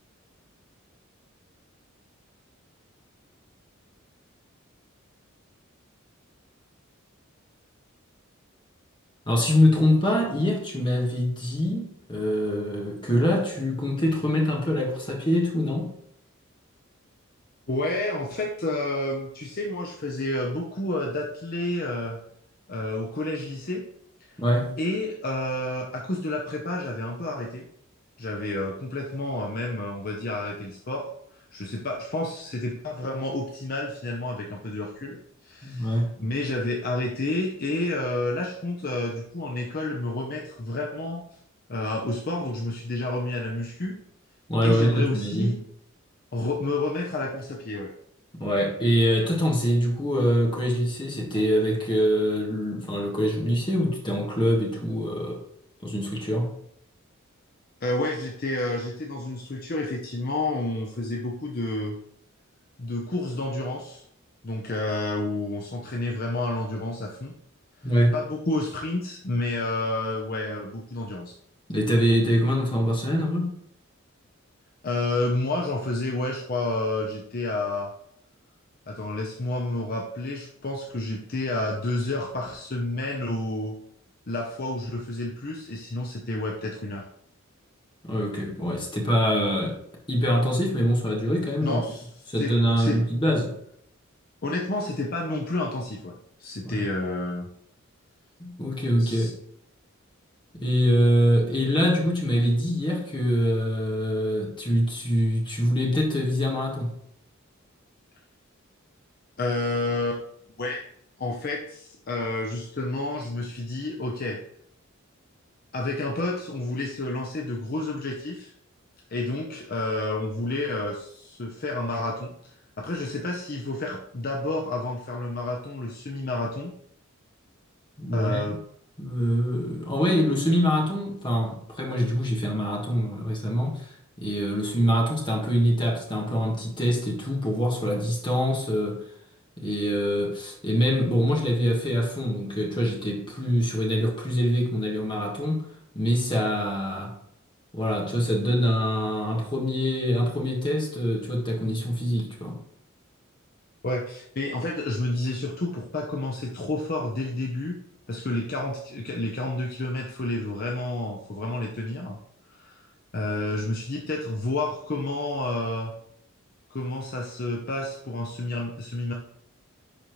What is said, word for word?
Alors, si je me trompe pas, hier, tu m'avais dit euh, que là, tu comptais te remettre un peu à la course à pied et tout, non? Ouais, en fait, euh, tu sais, moi, je faisais euh, beaucoup euh, d'athlé euh, euh, au collège-lycée. Ouais. Et euh, à cause de la prépa, j'avais un peu arrêté. J'avais euh, complètement, euh, même, euh, on va dire, arrêté le sport. Je sais pas, je pense que c'était pas vraiment optimal finalement avec un peu de recul. Ouais. Mais j'avais arrêté et euh, là, je compte euh, du coup en école me remettre vraiment euh, au sport. Donc, je me suis déjà remis à la muscu Ouais, et ouais, ouais, j'aimerais tu m'as dit. aussi re- me remettre à la course à pied. Ouais. Ouais. Et euh, toi, t'en faisais du coup euh, collège-lycée, c'était avec euh, le, enfin, le collège ou le lycée ou tu étais en club et tout euh, dans une structure? Euh, ouais, j'étais euh, j'étais dans une structure, effectivement, où on faisait beaucoup de, de courses d'endurance, donc euh, où on s'entraînait vraiment à l'endurance à fond. Pas Ouais. beaucoup au sprint, mais euh, ouais, euh, beaucoup d'endurance. Et t'avais, t'avais combien d'entraînements personnels un peu? Euh, moi, j'en faisais, ouais, je crois, euh, j'étais à... Attends, laisse-moi me rappeler, je pense que j'étais à deux heures par semaine au... la fois où je le faisais le plus, et sinon c'était, ouais, peut-être une heure. Ouais, ok. Ouais, c'était pas euh, hyper intensif, mais bon, sur la durée quand même, Non, euh, ça te donne c'est, un- une petite c'est... base. Honnêtement, c'était pas non plus intensif, ouais. C'était... Ouais. euh, Ok, ok. Et, euh, et là, du coup, tu m'avais dit hier que euh, tu, tu, tu voulais peut-être viser un marathon. Euh, ouais, en fait, euh, justement, je me suis dit, ok, avec un pote, on voulait se lancer de gros objectifs et donc euh, on voulait euh, se faire un marathon. Après, je sais pas s'il faut faire d'abord, avant de faire le marathon, le semi-marathon. Ouais. Euh, Euh, en vrai, le semi-marathon, enfin, après, moi, j'ai- du coup, j'ai fait un marathon euh, récemment. Et euh, le semi-marathon, c'était un peu une étape, c'était un peu un petit test et tout pour voir sur la distance. euh, et, euh, et même, bon, moi, je l'avais fait à fond. Donc, euh, tu vois, j'étais plus sur une allure plus élevée que mon allure marathon. Mais ça, voilà, tu vois, ça te donne un, un premier, un premier test, euh, tu vois, de ta condition physique, tu vois. ouais, mais en fait, je me disais surtout pour pas commencer trop fort dès le début, parce que les quarante, les quarante-deux kilomètres, faut les vraiment, faut vraiment les tenir. Euh, je me suis dit peut-être voir comment, euh, comment ça se passe pour un semi, semi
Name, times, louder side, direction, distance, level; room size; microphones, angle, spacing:
voice 1, 9.3-15.9 24.4-24.7 35.6-36.1 44.5-45.5 48.4-55.4 55.8-56.5 67.8-68.2 71.7-73.6 88.0-89.8 90.1-91.8 92.3-93.6 96.6-96.8 98.4-99.4 100.6-107.0 128.0-128.4 129.0-133.9 134.2-139.0 139.6-145.7 145.9-147.2 147.7-152.6, equal, 25° left, 1.6 m, -24 dB
voice 2, 17.7-22.2 22.7-23.8 24.8-27.7 28.2-31.1 31.5-41.2 41.7-44.0 44.6-45.6 46.3-47.9 57.8-62.0 62.8-64.0 64.4-67.3 67.8-71.3 74.8-77.9 78.9-83.8 84.3-87.1 91.6-93.0 94.4-97.5 99.0-99.3 109.4-110.2 110.6-110.8 111.2-114.4 115.7-118.5 119.1-126.7 128.1-128.6 153.8-157.8 158.1-162.2 162.5-162.8 163.1-165.9 166.7-169.1, left 2 dB, 45° left, 0.7 m, -30 dB
10.5 x 4.2 x 3.1 m
head